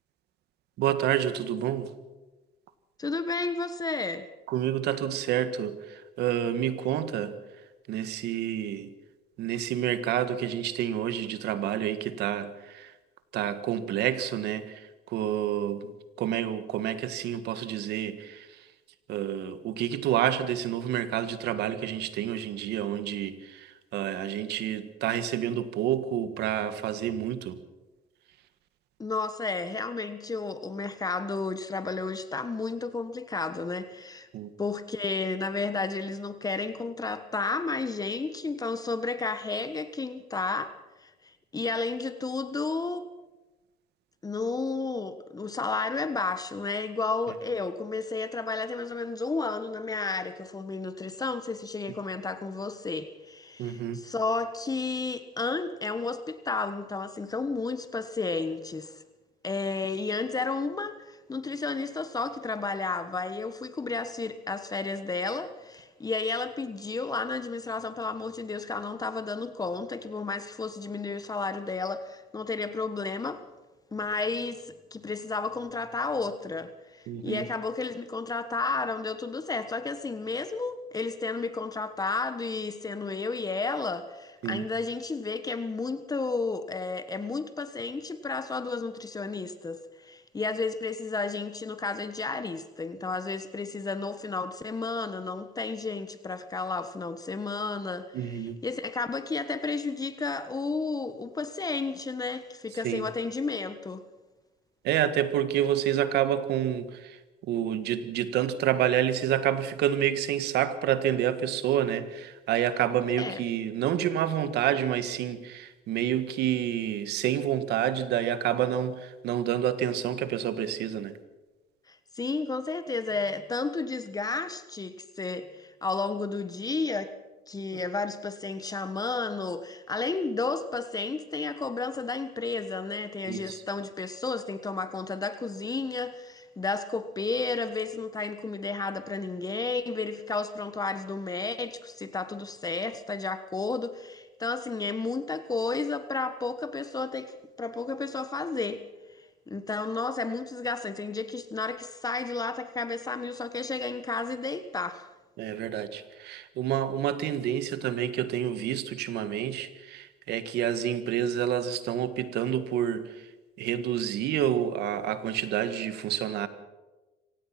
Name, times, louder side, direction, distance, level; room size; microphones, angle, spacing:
voice 1, 0.8-1.9 4.5-7.4 7.9-8.9 9.4-12.9 13.3-15.9 16.2-18.6 19.1-27.6 34.3-34.5 53.6-54.0 77.1-77.4 84.4-84.7 98.1-98.6 102.8-103.1 104.8-121.2 127.7-127.8 133.2-133.6 155.4-163.3 163.6-166.5, right 10 dB, 80° right, 1.6 m, -28 dB
voice 2, 3.0-4.3 29.0-34.3 34.6-41.1 41.5-43.1 44.2-58.9 59.4-73.4 73.9-104.0 113.2-113.4 121.9-127.1 127.5-148.8 149.2-155.1, left 3 dB, 20° left, 1.3 m, -32 dB
25.0 x 17.5 x 6.0 m
cardioid pair, 110°, 17 cm